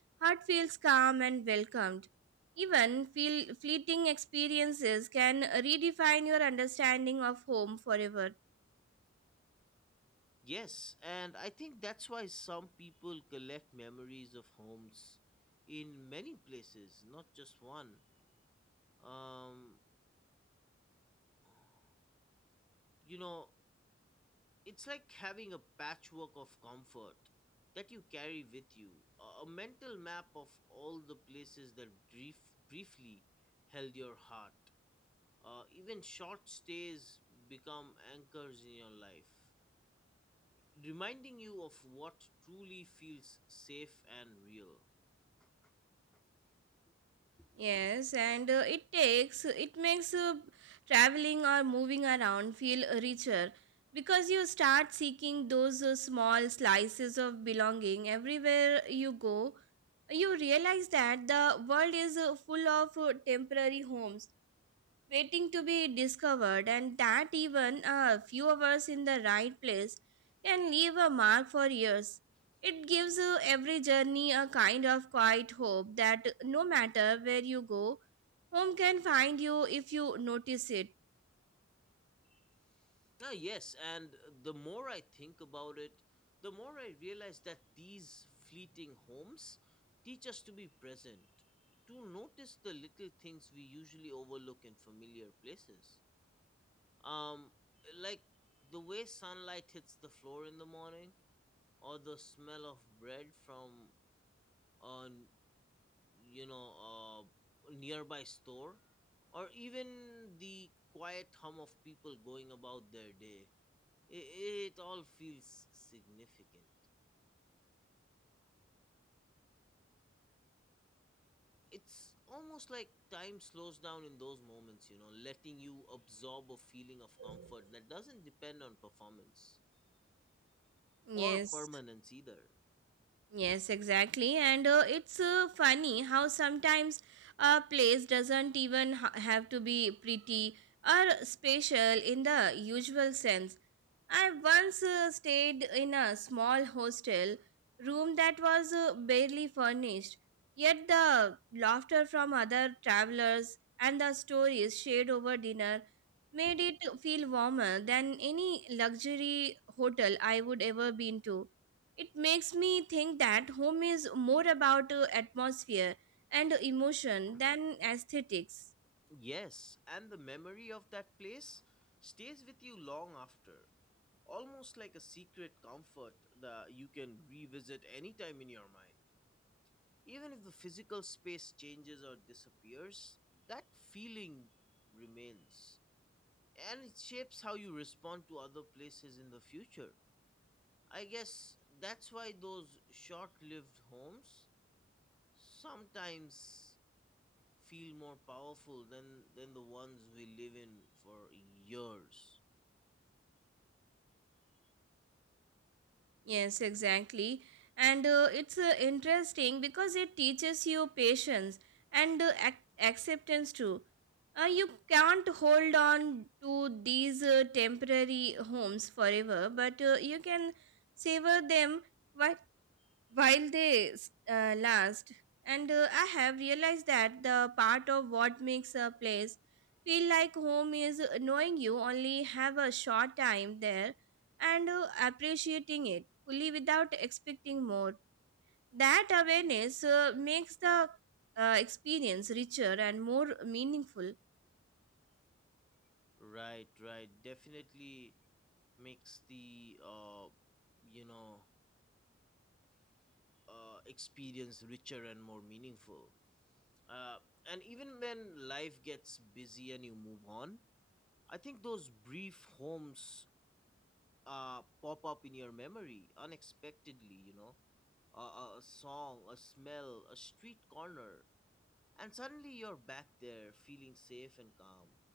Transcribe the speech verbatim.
Heart feels calm and welcomed. Even feel, fleeting experiences can redefine your understanding of home forever. Yes, and I think that's why some people collect memories of homes in many places, not just one. Um, you know, it's like having a patchwork of comfort that you carry with you, a a mental map of all the places that brief, briefly held your heart. Uh, even short stays become anchors in your life, reminding you of what truly feels safe and real. Yes, and uh, it takes it makes uh, traveling or moving around feel richer because you start seeking those uh, small slices of belonging everywhere you go. You realize that the world is uh, full of uh, temporary homes waiting to be discovered, and that even a few hours in the right place can leave a mark for years. It gives uh, every journey a kind of quiet hope that no matter where you go, home can find you if you notice it. Ah, yes, and the more I think about it, the more I realize that these fleeting homes teach us to be present, to notice the little things we usually overlook in familiar places. Um, like the way sunlight hits the floor in the morning, or the smell of bread from a you know a nearby store, or even the quiet hum of people going about their day. It, it all feels significant. It's almost like time slows down in those moments, you know, letting you absorb a feeling of comfort that doesn't depend on performance or Yes. permanence either. Yes, exactly. And uh, it's uh, funny how sometimes a place doesn't even ha- have to be pretty or special in the usual sense. I once uh, stayed in a small hostel room that was uh, barely furnished, yet the laughter from other travelers and the stories shared over dinner made it feel warmer than any luxury hotel I would ever been to. It makes me think that home is more about uh, atmosphere and emotion than aesthetics. Yes, and the memory of that place stays with you long after, almost like a secret comfort that you can revisit anytime in your mind. Even if the physical space changes or disappears, that feeling remains. And it shapes how you respond to other places in the future. I guess that's why those short lived homes sometimes feel more powerful than, than the ones we live in for years. Yes, exactly. And uh, it's uh, interesting because it teaches you patience and uh, ac- acceptance too. Uh, you can't hold on to these uh, temporary homes forever, but uh, you can savor them while, while they uh, last. And uh, I have realized that the part of what makes a place feel like home is knowing you only have a short time there and uh, appreciating it fully without expecting more. That awareness uh, makes the uh, experience richer and more meaningful. Right, right. Definitely makes the uh you know uh experience richer and more meaningful. Uh and even when life gets busy and you move on, I think those brief homes uh pop up in your memory unexpectedly, you know. Uh, a a song, a smell, a street corner, and suddenly you're back there feeling safe and calm.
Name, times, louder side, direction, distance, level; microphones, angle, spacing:
voice 1, 0.2-2.1 2.6-8.3 47.6-53.6 53.9-59.6 60.1-64.2 65.1-69.9 70.4-72.1 72.6-78.0 78.5-80.9 127.2-127.5 131.1-131.5 133.3-143.6 144.1-147.4 147.8-150.1 150.6-155.9 156.3-161.5 162.0-166.0 166.3-168.5 206.3-207.4 207.8-211.6 211.9-213.8 214.4-220.5 221.0-221.8 222.2-222.4 223.1-224.0 224.3-225.2 225.5-229.3 229.9-233.9 234.4-238.0 238.7-241.0 241.4-244.1, right 8 dB, 65° right, 0.4 m, -32 dB
voice 2, 10.4-15.2 15.7-18.0 19.0-19.8 21.4-21.8 23.0-23.5 24.7-27.2 27.7-32.4 32.7-33.2 33.7-34.5 35.4-39.5 40.7-44.8 47.4-47.5 82.3-82.4 83.2-86.0 86.4-89.8 90.0-91.3 91.9-96.0 97.0-97.5 97.8-98.2 98.6-101.1 101.8-103.9 104.8-105.3 106.1-107.3 107.6-108.8 109.3-113.5 114.1-116.7 121.7-129.6 131.1-132.5 133.4-133.5 156.4-156.6 167.3-167.5 169.1-171.6 172.0-173.7 174.3-178.9 180.0-183.2 183.5-184.5 184.9-185.8 186.5-190.0 190.9-194.5 195.4-196.8 197.6-202.4 246.2-248.1 248.8-250.3 250.8-251.4 253.5-256.1 256.9-260.6 261.3-263.3 264.3-267.5 268.1-271.2 272.0-275.0, left 1 dB, 5° left, 1.1 m, -51 dB
head